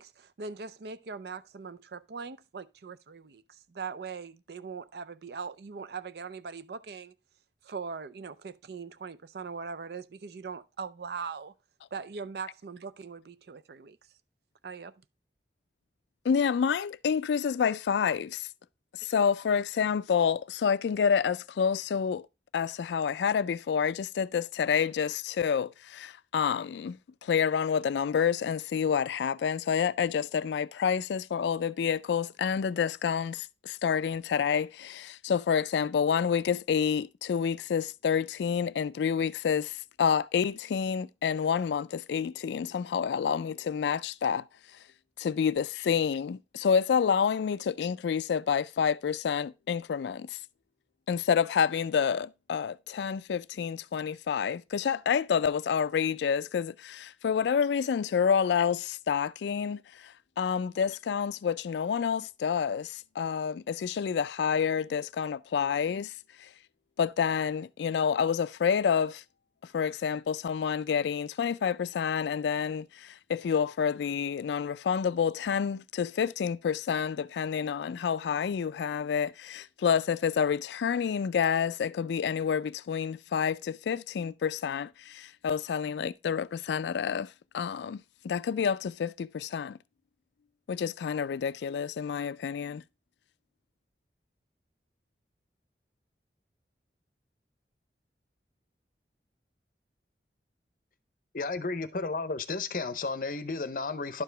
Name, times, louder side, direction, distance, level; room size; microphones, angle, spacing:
voice 1, 0.0-7.1 7.6-11.5 11.9-14.0 14.6-15.0, right 5 dB, 65° right, 0.5 m, -41 dB
voice 2, 16.2-18.5 18.9-22.2 22.5-44.5 45.2-50.4 51.1-66.1 66.4-66.5 67.0-69.2 69.6-89.8 90.7-92.8, left 7 dB, 75° left, 0.3 m, -28 dB
voice 3, 101.3-104.2, left 3 dB, 50° left, 0.7 m, -33 dB
11.0 x 4.8 x 3.2 m
head